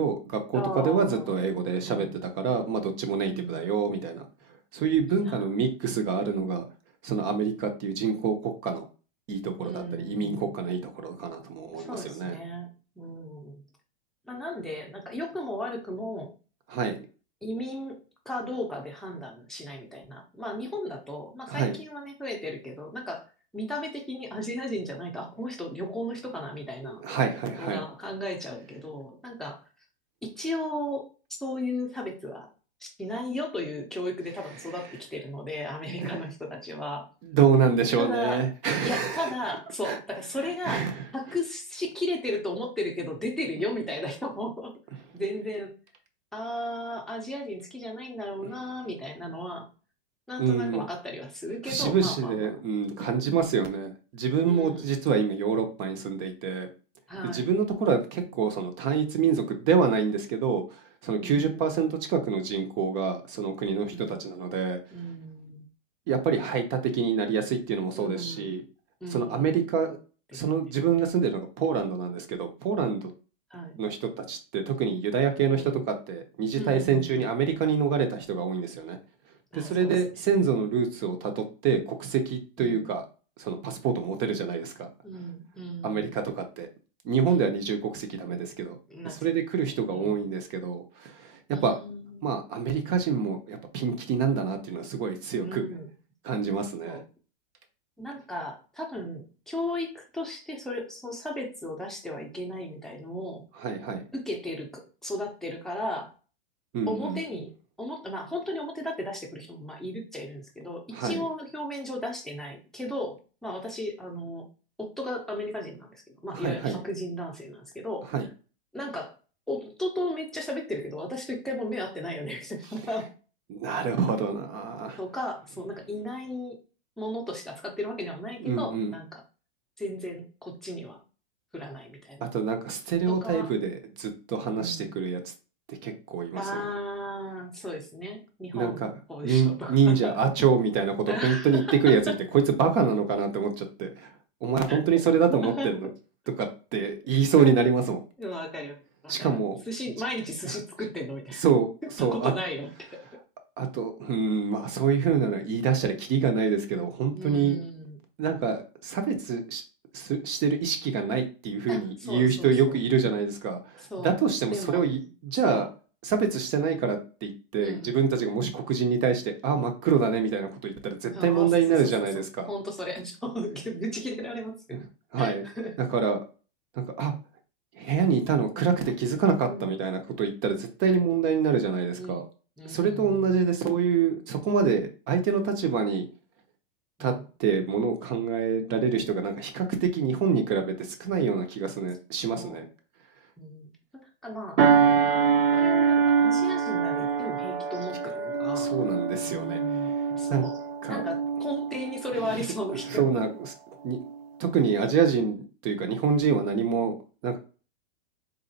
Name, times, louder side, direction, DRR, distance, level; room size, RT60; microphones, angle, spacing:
voice 1, 0.0-2.1 2.4-4.2 4.7-6.6 7.0-8.8 9.3-12.4 16.7-17.0 21.5-21.8 26.8-27.8 36.0-36.1 37.2-39.3 39.8-40.0 40.7-40.9 50.4-50.9 51.7-56.7 57.2-64.8 66.1-68.6 69.1-70.0 70.3-73.0 73.8-79.0 79.5-83.0 83.4-84.9 85.8-86.7 87.0-88.8 89.0-91.3 91.6-91.8 92.2-95.6 96.2-97.0 103.6-104.0 106.7-107.2 110.9-111.2 116.3-116.8 118.1-118.3 123.5-125.0 128.4-128.9 132.2-135.2 135.7-136.6 138.5-138.9 139.2-144.1 144.4-145.9 146.4-148.0 149.1-149.6 151.4-151.7 152.0-152.3 153.6-157.6 158.2-159.6 159.9-165.7 166.0-172.5 175.1-175.4 175.9-176.2 176.8-177.1 177.8-182.2 182.7-186.1 187.0-187.1 187.4-192.6 198.5-199.6 200.3-200.4 200.8-201.0 202.9-203.5 203.8-204.0 204.4-206.9 207.2-207.4, right 6 dB, 40° right, 7 dB, 0.8 m, -26 dB
voice 2, 0.5-1.3 1.8-2.1 3.3-3.7 5.1-5.4 9.6-10.6 11.7-12.7 13.0-13.6 14.2-16.3 17.4-18.0 18.3-23.2 23.5-27.0 27.6-29.6 30.2-31.1 31.4-32.5 32.8-37.1 38.0-38.4 38.8-40.9 41.1-44.7 45.1-45.7 46.3-49.7 50.3-52.5 53.3-53.6 54.4-54.9 57.1-57.4 61.2-62.0 63.9-64.2 64.9-65.7 67.9-68.5 69.0-69.6 70.3-70.7 73.5-73.7 75.5-75.8 76.5-77.3 79.5-80.6 82.6-82.8 85.0-86.2 87.3-87.6 88.9-89.3 89.6-90.1 91.5-92.4 95.4-95.9 96.8-97.0 98.0-103.4 104.1-106.1 106.9-107.5 107.8-114.5 114.8-118.1 118.7-119.2 119.5-123.1 125.0-126.6 127.0-129.2 129.8-131.0 131.5-132.3 133.1-133.5 134.6-134.9 136.3-140.2 141.1-142.2 144.7-144.8 145.3-145.8 148.2-148.8 149.0-149.4 149.7-151.4 152.0-153.0 157.1-158.0 161.7-162.8 163.8-164.2 164.5-165.1 165.4-165.7 167.6-168.0 171.0-172.1 172.5-174.8 175.2-175.7 179.5-179.7 181.9-182.2 182.6-183.4 187.0-187.3 192.3-192.7 193.4-194.6 195.5-198.9 199.2-200.6 200.9-203.2, equal, ahead, 0 dB, 0.8 m, -35 dB
sound 1, 194.6-203.4 203.9-204.1, right 6 dB, 75° right, 0.8 m, -25 dB
4.0 x 2.7 x 2.7 m, 0.34 s
hypercardioid pair, 125°, 29 cm